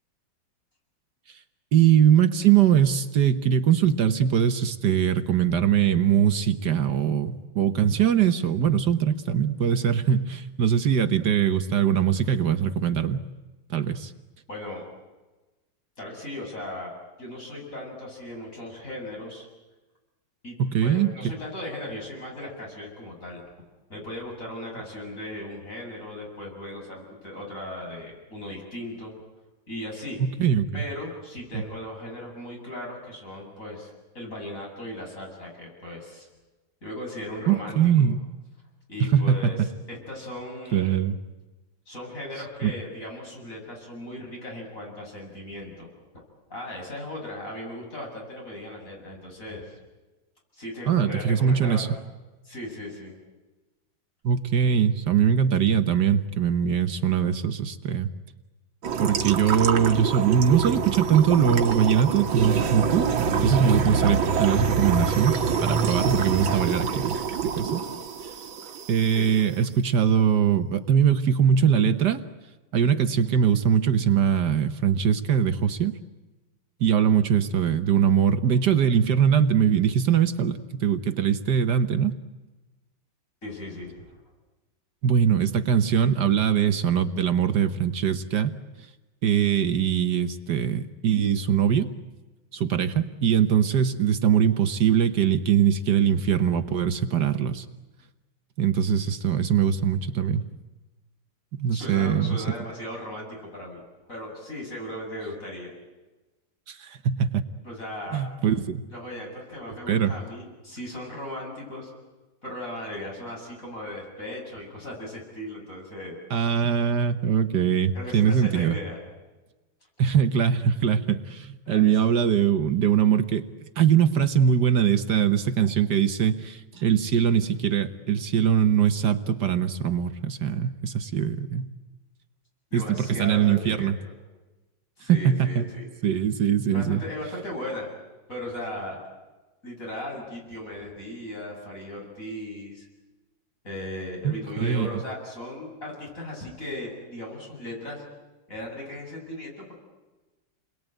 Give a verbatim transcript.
Y Máximo, este, quería consultar si puedes, este, recomendarme música o, o canciones o, bueno, soundtracks también puede ser. No sé si a ti te gusta alguna música que puedas recomendarme, tal vez. Tal vez sí, o sea, yo no soy tanto así de muchos géneros y Ok, pues no soy ¿qué- tanto de género, yo soy más de las canciones como tal. Me puede gustar una canción de un género, después puede gustar de- otra de uno distinto y así. ok, ok. Pero sí tengo dos géneros muy claros que son pues el vallenato y la salsa, que pues yo me considero un Ok. romántico y pues estas son, Claro. son géneros que digamos sus letras son muy ricas en cuanto a sentimiento. Ah, esa es otra. A mí me gusta bastante lo que digan las letras, entonces sí te Ah, te podría fijas mucho en recomendar. eso. Sí, sí, sí. Ok, a mí me encantaría también que me envíes una de esas, este, porque yo, yo so- no suelo escuchar tanto lo vallenato como, como tú, entonces me, me gustaría tal vez recomendaciones para probar, porque me gusta variar aquí el tipo de cosas. Eh, he escuchado, también me fijo mucho en la letra. Hay una canción que me gusta mucho que se llama eh, Francesca de Hozier y habla mucho de esto de, de un amor, de hecho del infierno en Dante. Me dijiste una vez que, habla- que te, que te leíste Dante, ¿no? Sí, sí, sí. Bueno, esta canción habla de eso, ¿no? Del amor de Francesca eh, y este y su novio, su pareja, y entonces de este amor imposible que, li- que ni siquiera el infierno va a poder separarlos. Entonces esto, eso me gusta mucho también. No Suena, sé, no sé. suena demasiado romántico para mí, pero sí, seguramente me gustaría. O sea, Pues los vallenatos que más me espero. gustan a mí sí son románticos, pero la mayoría son así como de despecho y cosas de ese estilo, entonces Ah, ok, creo que sí te tiene haces la sentido. idea. Claro, claro. El mío habla de, un- de un amor que... Hay una frase muy buena de esta, de esta canción que dice, el cielo ni siquiera, el cielo no es apto para nuestro amor. O sea, es así de... de- este, porque están en Demasiado el infierno. sentimiento. Sí, sí, sí. Sí, sí, sí, sí. Bastante, es bastante buena, pero o sea, literal, Di- Diomedes Díaz, Farid Ortiz, eh, El Ok. Binomio de Oro, o sea, son artistas así que, digamos, sus letras eran ricas en sentimiento,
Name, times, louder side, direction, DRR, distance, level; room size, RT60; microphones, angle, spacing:
voice 1, 1.7-13.2 13.7-14.1 20.6-21.3 30.2-30.8 31.5-31.6 37.5-38.2 39.0-39.7 40.7-41.2 42.6-42.7 50.9-51.9 54.2-58.1 59.0-67.8 68.9-72.2 72.7-76.0 76.8-82.1 85.0-88.5 89.2-91.9 92.5-97.6 98.6-100.4 101.5-102.4 106.7-107.4 108.1-108.8 109.9-110.1 116.3-118.8 120.0-123.5 123.8-131.7 132.7-134.0 135.1-135.6 136.0-137.0 144.2-145.0, right 8 dB, 60° right, 9 dB, 1.6 m, -22 dB
voice 2, 14.5-14.8 16.0-16.9 17.2-19.5 20.4-23.4 23.9-29.1 29.7-30.2 30.7-36.3 36.8-37.8 38.9-39.6 39.9-41.0 41.9-45.9 46.5-49.7 50.5-51.8 52.4-53.1 69.1-69.5 83.4-84.0 101.7-103.8 104.1-105.7 107.6-108.2 108.9-111.9 112.4-116.2 117.9-119.0 121.7-121.9 132.7-133.9 135.0-135.9 136.7-137.9 138.3-139.0 139.6-142.9 143.6-148.0 148.5-149.7, left 1 dB, 40° left, -1 dB, 8.3 m, -37 dB
sound 1, 58.8-69.3, right 6 dB, 80° right, 2.2 m, -26 dB
30.0 x 22.0 x 9.2 m, 1.2 s
omnidirectional pair, 2.2 m